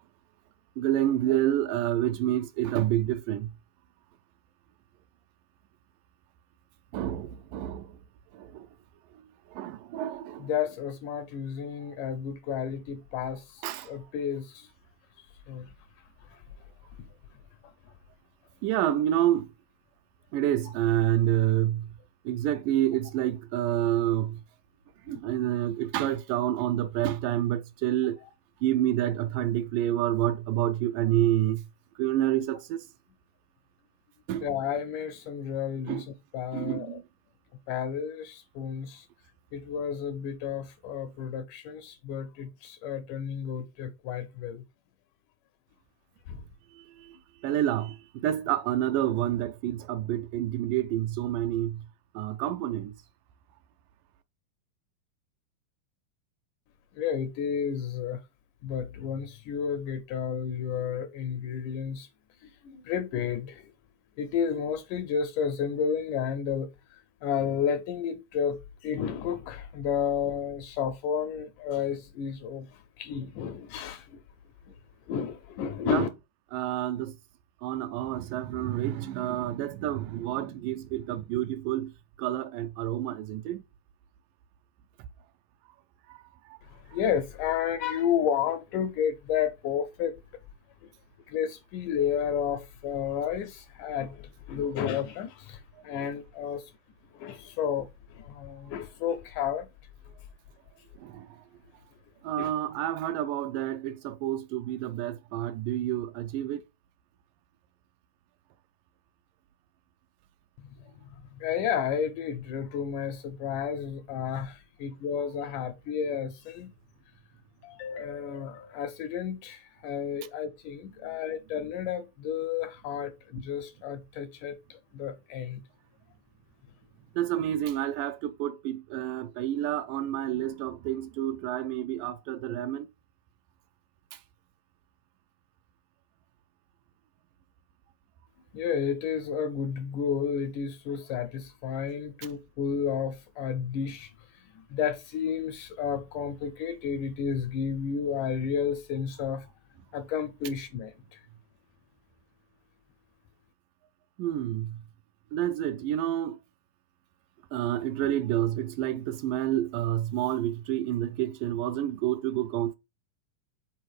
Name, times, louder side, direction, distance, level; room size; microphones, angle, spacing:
voice 1, 0.8-3.5 6.9-8.0 8.3-8.7 9.5-10.5 11.8-11.9 13.6-13.9 18.6-19.5 20.3-21.9 22.3-24.4 25.1-28.2 28.6-31.7 32.0-32.8 34.3-34.5 35.9-36.0 36.5-37.0 46.3-46.4 46.8-47.2 47.4-51.9 52.1-52.9 75.9-76.1 76.5-77.2 77.6-81.9 82.2-83.6 86.1-86.2 86.5-86.6 101.0-101.5 102.2-106.6 127.2-132.9 134.1-134.2 154.2-154.8 155.3-156.4 157.5-162.8, right 13 dB, 80° right, 2.0 m, -28 dB
voice 2, 10.4-14.7 15.2-15.7 16.3-16.4 34.4-37.0 37.7-39.1 39.5-44.7 46.3-46.4 57.0-58.2 58.6-62.1 62.4-63.7 64.2-74.2 75.1-76.1 86.7-90.2 91.3-96.7 97.1-99.7 102.4-102.5 111.1-116.7 117.6-125.6 138.5-149.5 149.9-151.2, left 8 dB, 80° left, 1.9 m, -32 dB
5.4 x 4.0 x 4.7 m
omnidirectional pair, 4.1 m